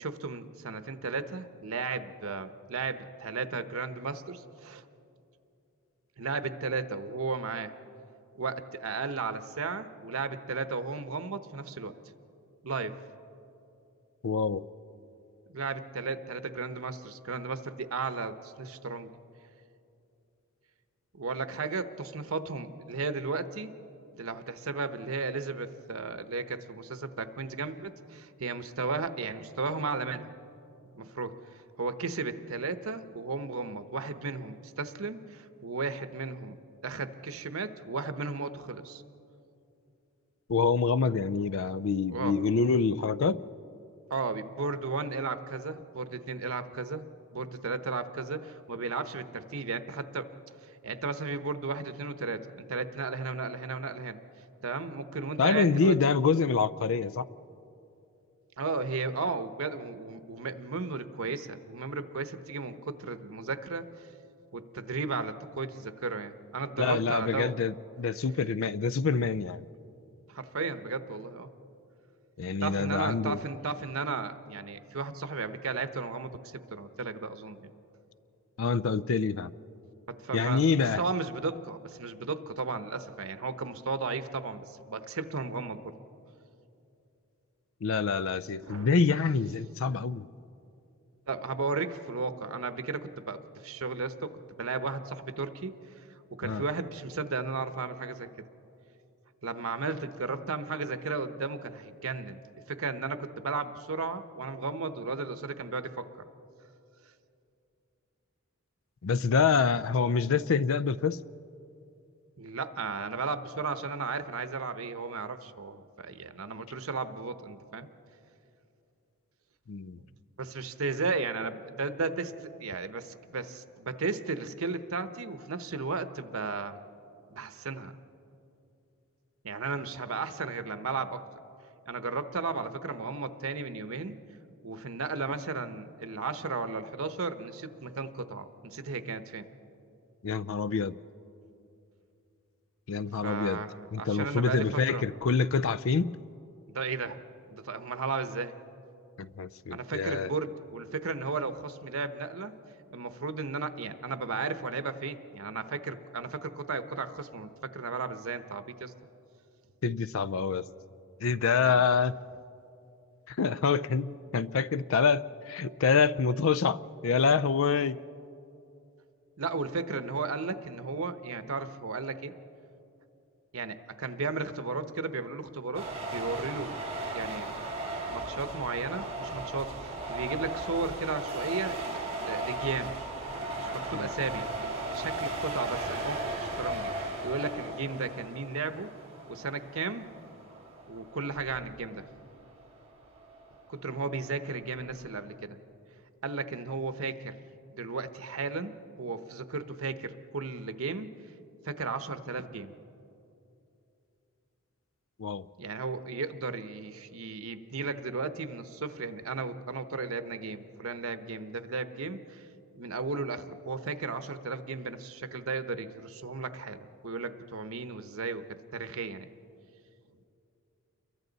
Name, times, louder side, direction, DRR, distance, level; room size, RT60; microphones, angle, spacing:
voice 1, 0.0-4.8 6.2-7.7 8.4-11.9 12.6-13.0 15.5-19.1 21.2-23.7 24.2-30.3 30.9-31.3 31.8-39.0 42.1-42.4 44.1-47.0 47.3-50.3 50.6-54.2 54.6-56.0 58.6-63.8 64.5-67.6 70.3-71.5 72.6-77.7 80.1-85.9 88.6-88.9 91.3-95.7 96.4-98.3 99.4-102.4 102.7-106.1 112.4-117.9 119.9-120.0 120.4-122.3 122.6-126.8 127.3-128.0 129.4-131.2 131.9-134.2 134.6-139.5 143.2-145.0 146.7-147.2 147.5-148.5 149.7-152.5 152.9-158.9 161.6-161.8 169.4-172.3 173.5-175.9 176.1-176.7 177.1-177.5 178.1-182.9 183.6-188.9 189.3-190.1 190.9-192.1 193.7-195.6 196.2-197.3 197.7-201.1 201.6-202.7 205.6-212.5 212.7-218.4 218.7-219.3, right 4 dB, 90° right, 11 dB, 0.9 m, -34 dB
voice 2, 14.2-14.6 40.5-43.4 55.4-57.2 66.8-69.7 72.4-73.4 78.6-79.5 80.3-81.0 87.8-90.3 96.4-96.6 109.0-111.2 119.7-120.0 140.2-141.0 142.9-143.6 143.9-146.2 149.2-150.3 159.8-160.6 161.2-162.1 163.3-168.0 183.9-184.1 205.2-205.4, left 5 dB, 70° left, 17 dB, 0.5 m, -26 dB
sound 1, 175.7-195.4, right 2 dB, 30° right, 3.9 m, -37 dB
29.0 x 23.0 x 4.0 m, 2.7 s
head